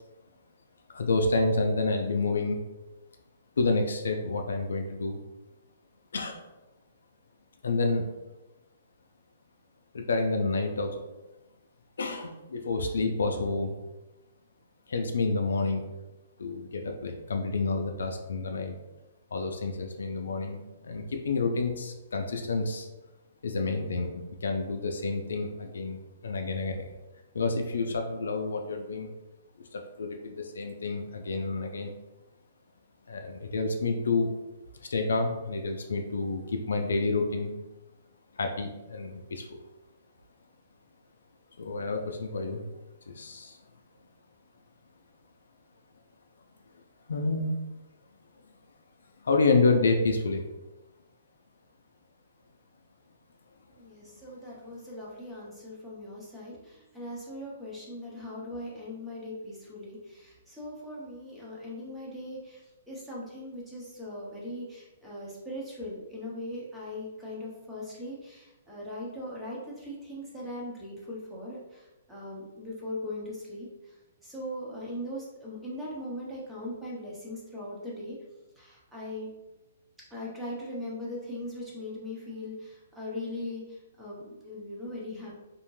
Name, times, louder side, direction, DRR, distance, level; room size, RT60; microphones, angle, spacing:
voice 1, 0.9-2.6 3.6-5.2 6.1-6.4 7.6-8.1 9.9-11.0 12.0-13.7 14.9-15.8 16.4-18.8 19.3-22.9 23.4-26.9 27.3-29.1 29.7-31.9 33.1-34.3 34.8-37.5 38.3-39.6 41.6-42.7 43.1-43.6 47.1-47.6 49.2-50.4, left 3 dB, 85° left, 4 dB, 0.4 m, -29 dB
voice 2, 53.7-78.2 78.6-79.3 80.1-85.4, left 1 dB, 5° right, -6 dB, 0.7 m, -40 dB
2.6 x 2.1 x 3.1 m, 1.0 s
hypercardioid pair, 155°, 0 cm